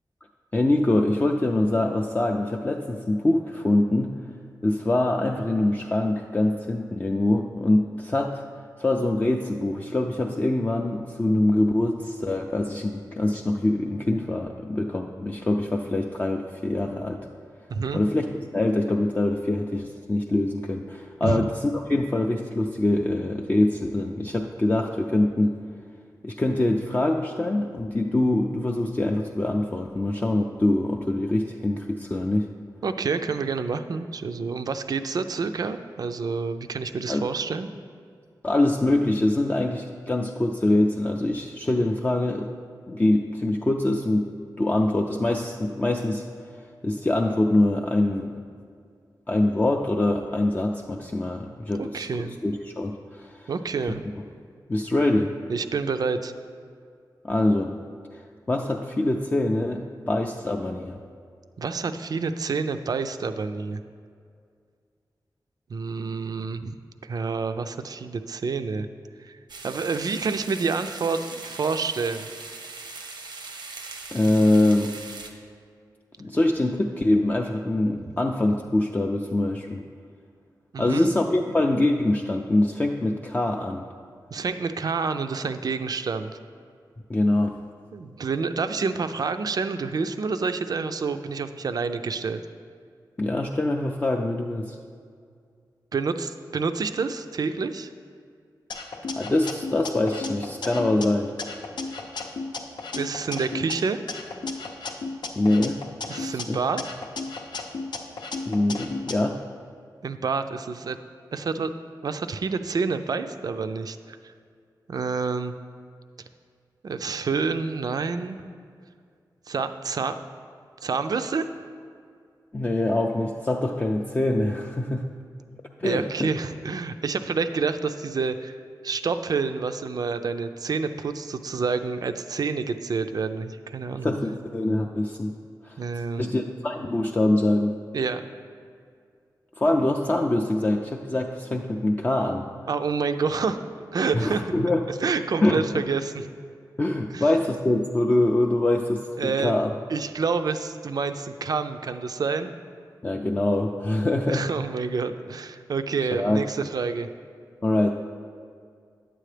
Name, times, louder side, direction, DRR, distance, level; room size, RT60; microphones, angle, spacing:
voice 1, 0.5-4.2 4.6-8.4 8.8-17.3 17.9-18.3 18.5-25.5 26.2-32.5 37.1-37.2 38.4-42.5 42.9-44.3 44.6-46.2 46.8-48.3 49.3-52.1 52.4-53.5 54.7-55.3 57.2-57.8 58.1-58.2 58.5-61.0 74.1-74.9 76.2-79.8 80.8-83.9 87.1-87.5 93.2-94.8 99.1-101.3 105.4-105.8 106.2-106.6 108.5-109.4 122.5-125.1 125.8-126.3 133.9-135.3 135.6-135.8 136.2-137.8 139.6-142.5 144.1-144.8 145.4-145.8 146.8-149.7 153.0-154.5 156.1-156.4 157.6-158.0, left 1 dB, 20° left, 1 dB, 0.4 m, -24 dB
voice 2, 17.7-18.0 21.2-21.5 32.8-37.7 51.7-52.4 53.5-54.0 55.5-56.3 61.6-63.8 65.7-66.8 67.0-68.9 69.2-72.3 77.9-78.0 80.7-81.3 84.3-86.3 87.9-92.4 95.9-97.9 103.0-104.0 106.1-106.8 110.0-111.0 111.3-111.7 112.0-114.3 114.9-115.6 116.8-118.4 119.5-120.1 120.8-121.5 125.8-134.1 135.8-136.3 137.9-138.2 142.7-143.6 143.9-144.5 145.0-146.3 147.1-147.3 149.2-149.6 149.9-152.5 154.3-157.1, right 4 dB, 60° right, 10 dB, 0.4 m, -28 dB
sound 1, 69.5-75.3, right 3 dB, 90° right, 0.7 m, -40 dB
sound 2, 98.7-101.0 101.4-103.7 104.1-106.4 106.8-109.1, left 3 dB, 80° left, 0.7 m, -34 dB
9.5 x 7.6 x 3.3 m, 2.2 s
wide cardioid pair, 105°, 8 cm